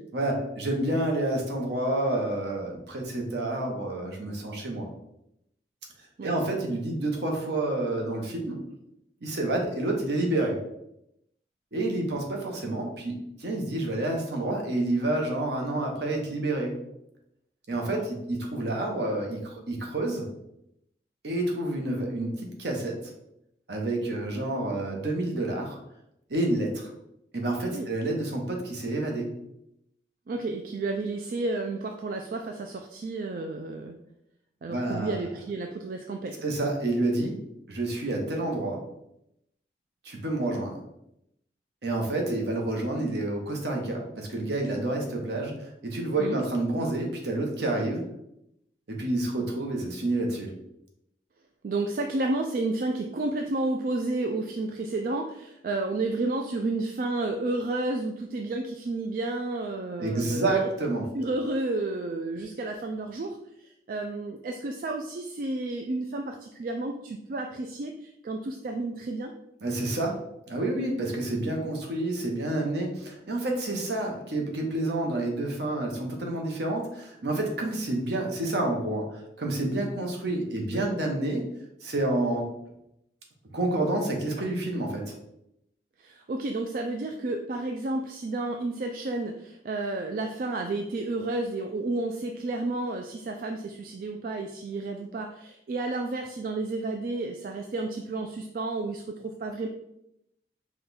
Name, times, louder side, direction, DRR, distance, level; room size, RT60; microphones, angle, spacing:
voice 1, 0.1-4.9 6.2-8.6 9.2-10.6 11.7-16.7 17.7-20.3 21.2-23.0 23.7-25.8 26.3-26.9 27.3-29.3 34.7-35.1 36.4-37.4 37.7-38.8 40.0-40.8 41.8-48.1 48.9-50.5 60.0-61.0 69.6-70.2 70.5-81.5 81.8-82.5 83.5-85.1, right 2 dB, 70° right, 1 dB, 0.9 m, -29 dB
voice 2, 30.3-34.0 34.6-36.5 46.2-46.4 51.6-60.6 61.1-69.3 80.6-80.9 86.0-99.7, right 2 dB, 50° right, 4 dB, 0.3 m, -31 dB
5.0 x 2.3 x 4.0 m, 0.81 s
head